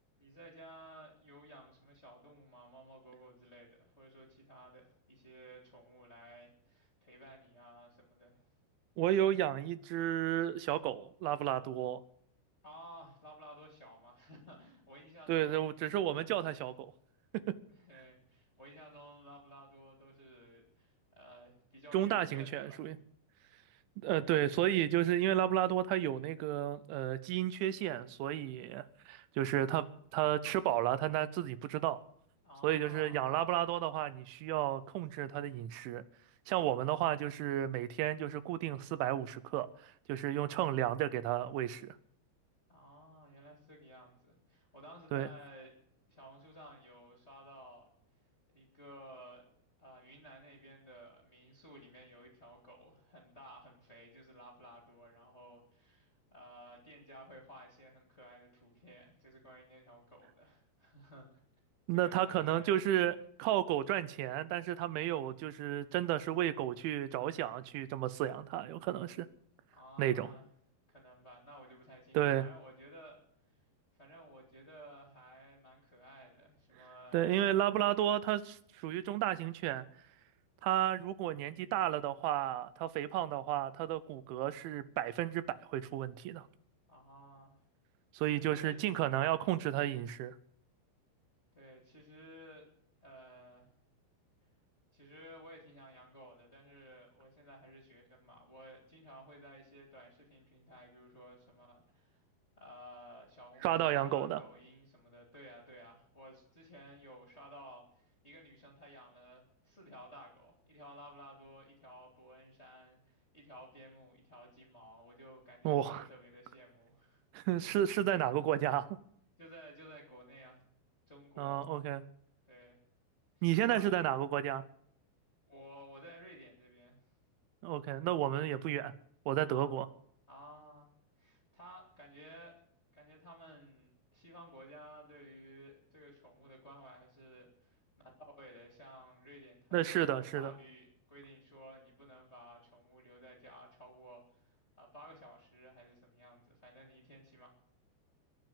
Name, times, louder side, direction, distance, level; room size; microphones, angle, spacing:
voice 1, 0.2-8.4 12.6-15.7 17.7-22.9 32.4-33.2 42.7-45.7 46.1-47.8 48.5-49.5 49.8-61.3 61.9-62.8 69.7-70.5 70.9-73.2 74.0-77.6 86.9-87.6 88.2-88.8 91.5-92.7 93.0-93.7 94.9-102.2 102.6-117.2 119.4-120.6 121.1-121.7 122.5-122.8 123.4-124.0 125.5-127.0 129.5-129.9 130.3-130.9 131.2-132.6 132.9-137.8 138.0-147.5, right 1 dB, 20° left, 1.9 m, -55 dB
voice 2, 9.0-12.0 15.3-16.7 21.9-23.0 24.0-29.9 30.1-32.0 32.6-36.0 36.5-39.7 40.1-42.0 45.1-45.3 61.9-69.3 70.0-70.3 72.1-72.5 77.1-79.8 80.6-86.5 88.1-90.3 103.6-104.4 115.6-116.1 117.3-118.9 121.4-122.0 123.4-124.6 127.6-128.9 129.3-129.9 139.7-140.5, right 13 dB, 85° right, 3.2 m, -32 dB
22.0 x 7.5 x 7.5 m
omnidirectional pair, 5.3 m